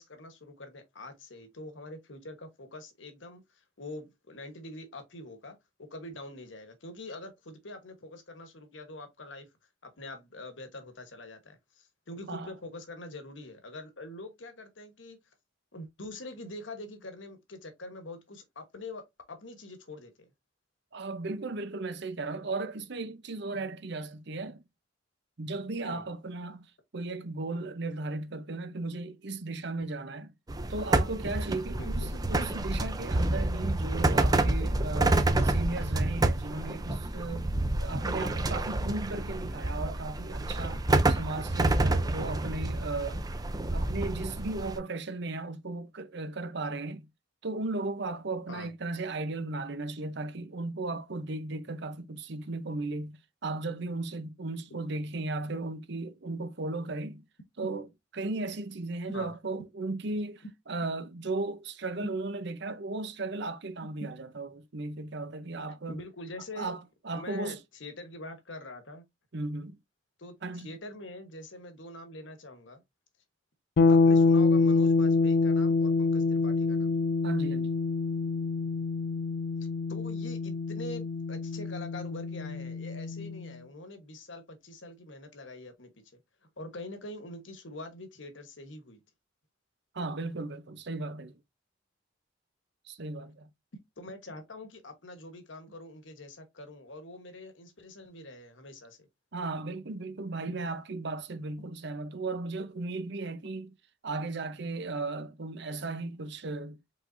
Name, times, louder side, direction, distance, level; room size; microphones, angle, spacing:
voice 1, 0.0-9.5 9.8-15.2 15.7-20.3 25.8-26.1 31.8-32.1 48.5-48.7 59.1-59.3 65.9-66.7 67.1-69.0 70.2-72.8 73.9-76.9 79.9-86.2 86.6-89.0 94.0-99.1, left 2 dB, 75° left, 1.2 m, -44 dB
voice 2, 20.9-24.6 25.4-26.7 26.9-30.3 30.7-32.0 32.3-37.5 37.8-40.8 41.1-43.2 43.7-47.1 47.4-53.2 53.4-57.2 57.6-57.8 58.1-66.0 66.6-67.6 69.3-69.8 70.4-70.7 77.2-77.7 89.9-91.4 92.9-93.5 99.3-103.7 104.0-106.8, right 2 dB, 65° right, 0.8 m, -36 dB
sound 1, 30.5-44.8, right 2 dB, 20° right, 0.5 m, -28 dB
sound 2, 73.8-83.5, left 4 dB, 60° left, 0.4 m, -26 dB
5.2 x 3.9 x 2.6 m
head